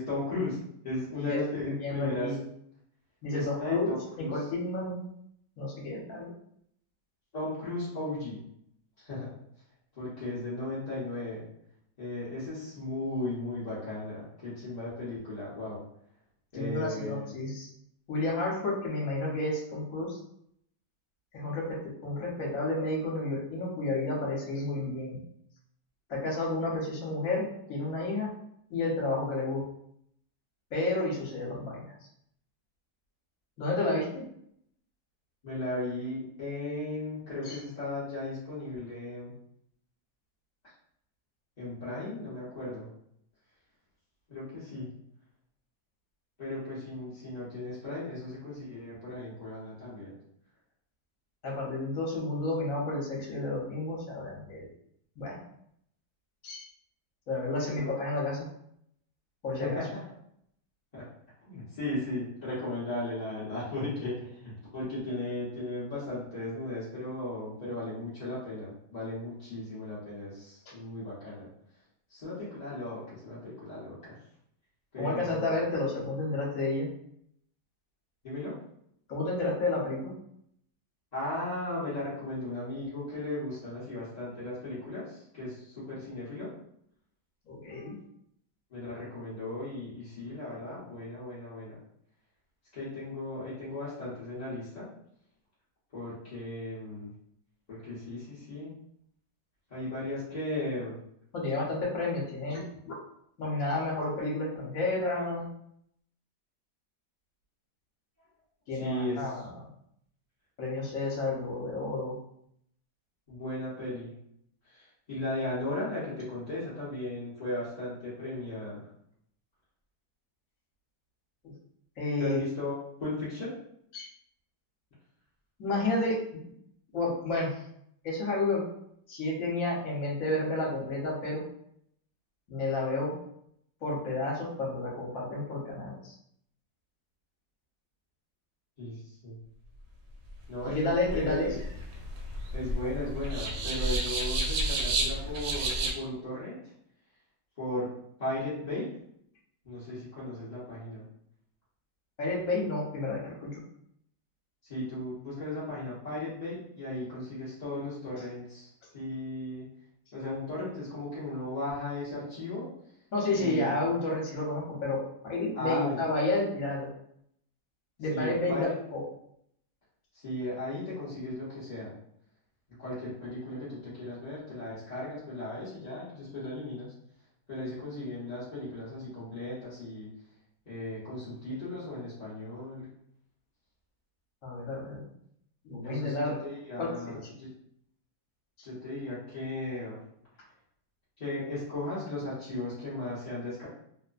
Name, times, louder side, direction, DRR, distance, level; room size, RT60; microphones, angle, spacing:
voice 1, 0.0-2.4 3.3-4.4 7.3-8.4 9.0-9.3 9.9-11.5 12.0-15.8 16.5-17.4 35.4-39.3 41.6-42.9 44.3-44.9 46.4-50.1 57.6-57.9 59.6-60.0 60.9-61.1 61.4-71.5 72.1-74.2 74.9-75.6 78.2-78.6 81.1-86.5 88.7-91.8 92.7-94.9 95.9-97.1 97.7-98.7 99.7-101.0 108.7-109.4 113.3-114.1 114.6-118.9 122.2-122.7 123.0-123.5 138.8-139.4 140.5-141.6 142.5-146.6 147.6-147.9 148.2-148.9 149.6-151.1 154.6-159.7 160.1-162.7 163.3-163.7 165.5-166.0 168.1-168.6 170.1-171.9 172.8-176.9 177.5-180.1 180.7-182.9 185.8-187.5 188.6-190.0 191.2-193.7, left 2 dB, 40° left, -11 dB, 0.6 m, -36 dB
voice 2, 1.6-2.4 3.2-3.9 4.2-5.0 5.6-6.3 16.5-17.7 18.1-20.2 21.3-21.6 22.0-25.2 26.1-28.3 28.7-29.6 30.7-31.9 33.6-34.2 37.5-37.6 51.4-54.7 55.2-55.4 56.4-56.6 57.3-58.5 59.4-59.8 75.0-76.9 79.1-80.1 87.5-88.0 101.3-102.9 103.4-105.5 108.7-109.4 110.6-112.2 122.0-122.4 123.9-124.1 125.6-126.4 126.9-127.6 128.0-128.6 129.1-131.4 132.5-133.2 133.8-136.1 140.7-141.5 152.2-153.5 163.1-166.9 168.0-169.0 184.4-185.0 185.6-186.4 186.8-186.9, left 2 dB, 60° left, -3 dB, 1.1 m, -31 dB
sound 1, 140.6-145.9, right 2 dB, 75° right, 1.1 m, -31 dB
2.9 x 2.1 x 2.4 m, 0.71 s
omnidirectional pair, 1.9 m